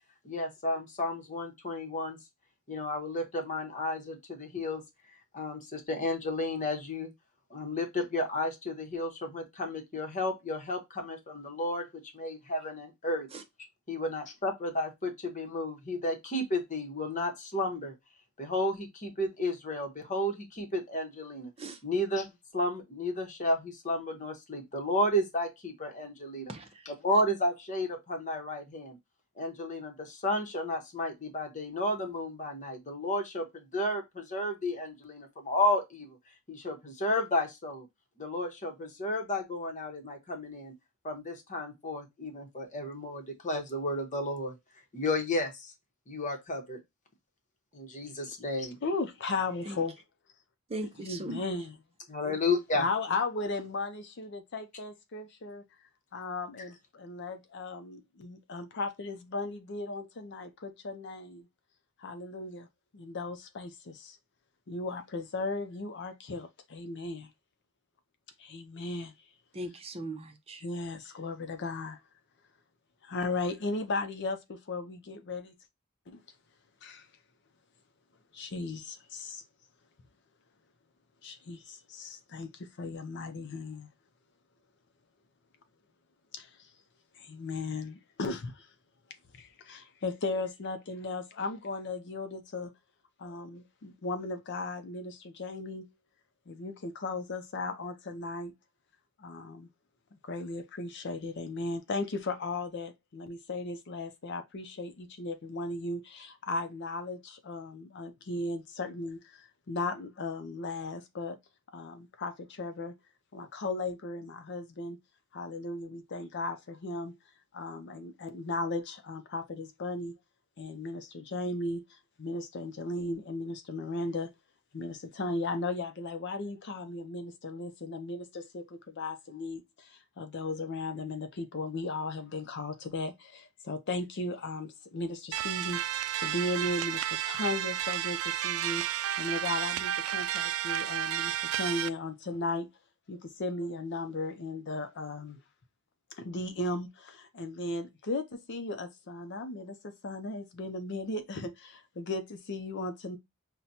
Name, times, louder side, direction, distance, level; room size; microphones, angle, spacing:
voice 1, 0.2-2.2 2.7-4.8 5.3-7.1 7.5-13.3 13.9-17.9 18.4-21.5 21.8-26.5 26.9-29.0 29.4-36.2 36.5-37.9 38.2-40.7 41.0-44.5 44.9-45.7 46.1-46.8 47.7-48.8 52.1-52.8, left 1 dB, 35° left, 0.9 m, -32 dB
voice 2, 26.5-26.9 49.7-49.8 50.7-51.4 69.5-70.6, right 1 dB, 30° right, 0.6 m, -39 dB
voice 3, 48.8-49.9 51.0-51.8 52.7-55.6 56.1-61.5 62.0-62.7 62.9-64.2 64.7-67.3 68.4-69.1 70.6-72.0 73.0-75.5 76.1-76.2 76.8-77.1 78.3-79.4 81.2-83.9 86.3-86.5 87.2-88.7 89.3-92.7 93.2-95.9 96.5-98.5 99.2-99.7 100.2-111.4 111.7-112.9 113.3-115.0 115.3-117.1 117.5-120.1 120.6-124.3 124.7-142.7 143.1-145.4 146.1-153.2, left 2 dB, 55° left, 0.6 m, -36 dB
sound 1, 135.3-141.9, right 11 dB, 80° right, 0.4 m, -32 dB
5.7 x 2.2 x 2.6 m
head